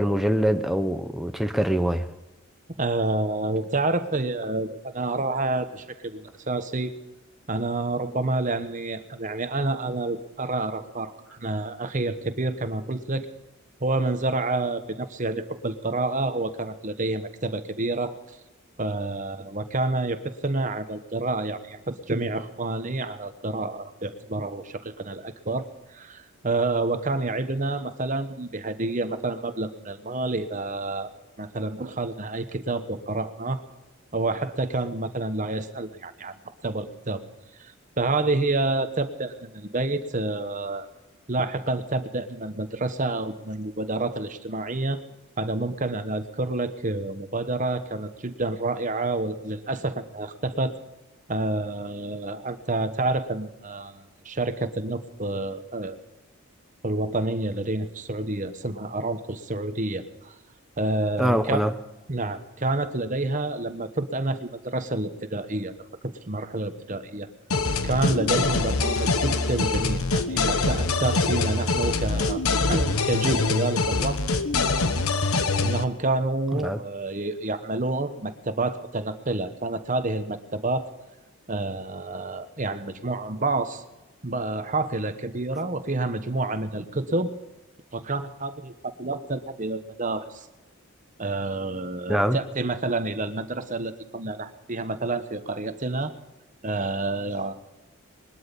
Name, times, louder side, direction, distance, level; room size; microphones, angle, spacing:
voice 1, 0.0-2.1 61.2-61.7 76.5-76.8 92.1-92.4, equal, ahead, 0.7 m, -24 dB
voice 2, 2.8-6.9 7.5-13.3 13.8-18.1 18.8-31.1 31.4-33.6 34.1-37.3 37.6-40.9 41.3-45.0 45.4-50.7 51.3-56.0 56.8-60.3 60.8-61.6 62.1-65.7 66.0-67.3 67.8-72.4 72.7-74.2 75.6-80.9 81.5-83.8 84.2-87.3 87.9-90.5 91.2-96.1 96.6-97.5, right 2 dB, 35° right, 1.1 m, -28 dB
sound 1, 67.5-75.8, left 3 dB, 75° left, 1.1 m, -24 dB
20.5 x 12.5 x 5.4 m
head